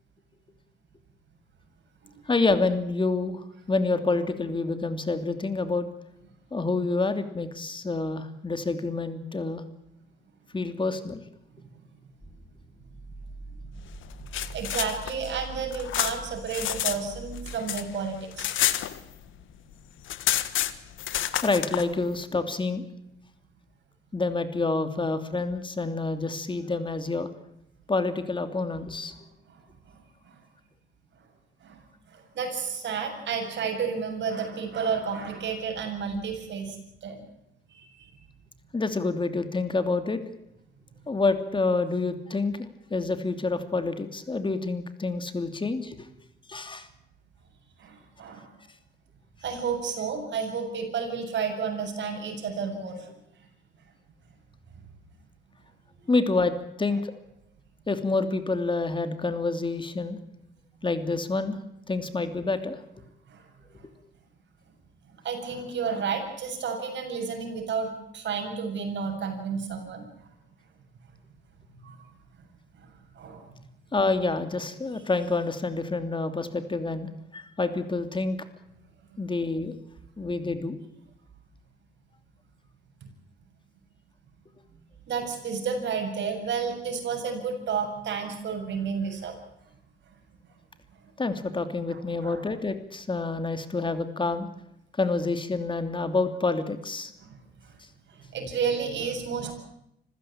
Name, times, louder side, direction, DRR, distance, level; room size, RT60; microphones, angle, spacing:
voice 1, 2.3-5.9 6.5-9.6 10.5-11.2 21.4-22.8 24.1-27.3 27.9-29.1 38.7-40.2 41.1-46.1 46.5-46.9 56.1-57.1 57.9-60.2 60.8-61.6 61.9-62.8 73.9-78.4 79.2-79.8 80.2-80.8 91.2-94.5 95.0-97.1, left 3 dB, 25° left, 10 dB, 2.9 m, -28 dB
sound 1, 12.2-17.6, right 3 dB, 5° left, 5.2 m, -43 dB
sound 2, 14.1-17.0 17.3-19.4 19.7-19.8 20.0-21.8, left 13 dB, 85° left, 1.5 m, -29 dB
voice 2, 14.5-18.5 29.5-29.6 30.3-30.4 31.6-36.8 37.0-37.2 37.8-38.1 47.8-48.5 49.4-53.1 63.3-63.4 63.8-63.9 65.2-67.9 68.1-70.1 71.8-72.0 72.8-72.9 73.1-73.5 79.1-79.2 85.1-89.3 91.9-92.4 97.2-97.4 97.6-97.7 98.1-99.5, right 6 dB, 65° right, 4 dB, 7.5 m, -31 dB
26.0 x 16.0 x 8.8 m, 0.81 s
cardioid pair, 90°, 20 cm